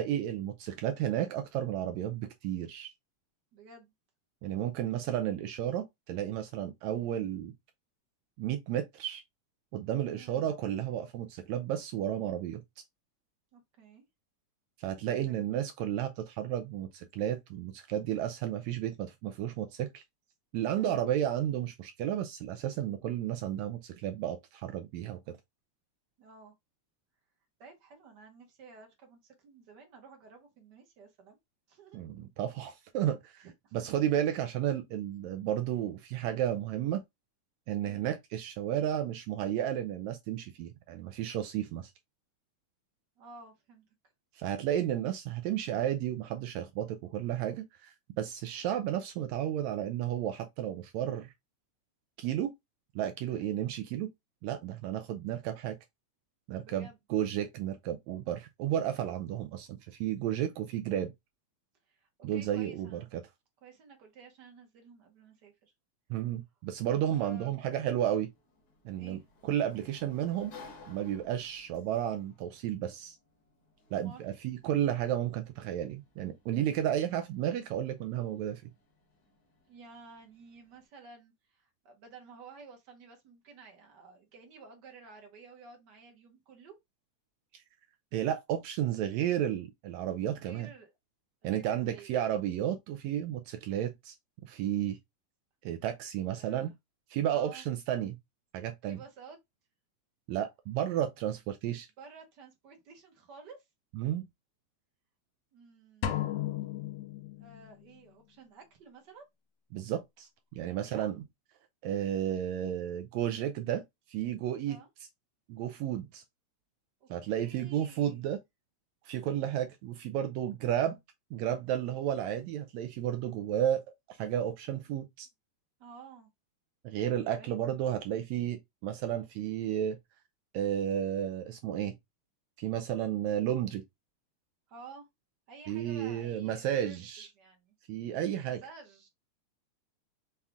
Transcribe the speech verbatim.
ايه الموتوسيكلات هناك اكتر من العربيات بكتير. بجد. يعني ممكن مثلا الاشاره تلاقي مثلا اول مية متر قدام مم. الاشاره كلها واقفه موتوسيكلات بس ووراهم عربيات. اوكي. فهتلاقي ان حلو. الناس كلها بتتحرك بموتوسيكلات، والموتوسيكلات دي الاسهل، ما فيش بيت ما ما فيهوش موتوسيكل. اللي عنده مم. عربيه عنده مش مشكله، بس الاساس ان كل الناس عندها موتوسيكلات بقى بتتحرك بيها وكده. اه. طيب حلو، انا عن نفسي اركب موتوسيكل من زمان، اروح اجربه في اندونيسيا يا سلام. مم، طبعا. بس خدي بالك عشان ال... ال... برضو في حاجه مهمه، ان ايه. هناك الشوارع مش مهيئة لان الناس تمشي فيها، يعني مفيش رصيف مثلا. اه فهمتك. فهتلاقي ان الناس هتمشي عادي ومحدش هيخبطك وكل حاجة. بس الشعب نفسه متعود على ان هو حتى لو مشوار كيلو، لا كيلو ايه نمشي كيلو، لا ده احنا ناخد نركب حاجة، نركب بجد. جوجيك، نركب اوبر. اوبر قفل عندهم اصلا، ففي جوجيك وفي جراب، دول اوكي زي كويس. اوبر كده. كويس انك قلت لي عشان انزلهم قبل ما اسافر. مم. بس برضه هم و عندهم حاجة حلوة قوي، ايه. ان كل ابلكيشن منهم ما بيبقاش عبارة عن توصيل بس، لا امال. بيبقى فيه كل حاجة ممكن تتخيلي. يعني قولي لي كده أي حاجة في دماغك هقول لك منها موجودة فيه. يعني مثلا بدل ما هو هيوصلني بس ممكن ع- كأني بأجر العربية ويقعد معايا اليوم كله. إيه لا، أوبشنز غير ال- العربيات كمان. غير. يعني أنت غير عندك ازاي في طيب. عربيات وفي موتوسيكلات وفي إيه تاكسي مثلا. في بقى اه. أوبشنز تانية، حاجات في تانية. باصات. لا بره الترانسبورتيشن. بره ترانسبورتيشن خالص. مم. مم. آه ايه اوبشن اكل مثلا. بالظبط، يعني مثلا آه، جو جيك ده في جو اه. ايت، جو فود. فهتلاقي في جو فود اوكي. ده في كل حاجة. وفي برضه جراب. جراب ده اللي هو العادي، هتلاقي فيه برضه جواه حاجة اوبشن فود. اه. غير الأكل اوكي. برضه هتلاقي فيه مثلا في آه اسمه ايه، في مثلا لوندري، اه. اي حاجة بقى، في اي مساج، سيرفيسز يعني. في أي حاجة. مساج.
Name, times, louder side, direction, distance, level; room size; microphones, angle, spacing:
voice 1, 0.0-2.9 4.4-7.5 8.4-9.2 9.7-12.6 14.8-20.0 20.5-25.4 31.9-33.5 33.7-37.0 37.7-41.9 44.3-51.3 52.2-52.5 53.0-54.1 54.4-55.8 56.5-61.1 62.2-63.2 66.1-68.3 68.9-70.5 70.9-73.2 73.9-78.6 87.5-87.6 88.1-90.7 91.4-94.2 94.4-95.0 95.7-96.7 97.1-98.2 98.5-99.0 100.3-101.9 104.0-104.3 109.7-111.2 111.8-113.8 114.1-114.8 115.5-116.2 117.1-118.4 119.1-121.0 121.3-123.8 124.1-125.3 126.8-130.0 130.5-131.9 132.6-133.8 135.7-137.3 137.9-138.6, right 11 dB, 80° right, 1.7 m, -32 dB
voice 2, 3.5-3.9 10.1-10.4 13.5-14.0 15.2-15.3 20.7-21.0 26.2-26.5 27.6-31.4 31.7-32.0 33.4-33.8 37.8-38.0 43.2-43.8 53.2-53.5 56.5-57.0 61.8-63.1 63.6-65.7 67.0-67.6 68.9-69.2 73.9-74.2 79.7-86.8 90.3-90.9 91.4-92.1 96.3-96.7 97.3-97.6 98.9-99.4 102.0-103.7 105.5-106.2 107.4-109.2 110.8-111.1 114.6-114.9 117.0-117.1 117.3-118.3 124.9-125.0 125.8-126.3 127.3-127.6 134.7-135.1 135.5-137.7 138.5-139.1, right 4 dB, 60° right, 1.1 m, -53 dB
Sliding door, 68.2-80.8, left 4 dB, 70° left, 0.9 m, -58 dB
sound 1, 106.0-107.8, left 11 dB, 85° left, 2.0 m, -35 dB
5.5 x 2.4 x 3.4 m
omnidirectional pair, 3.3 m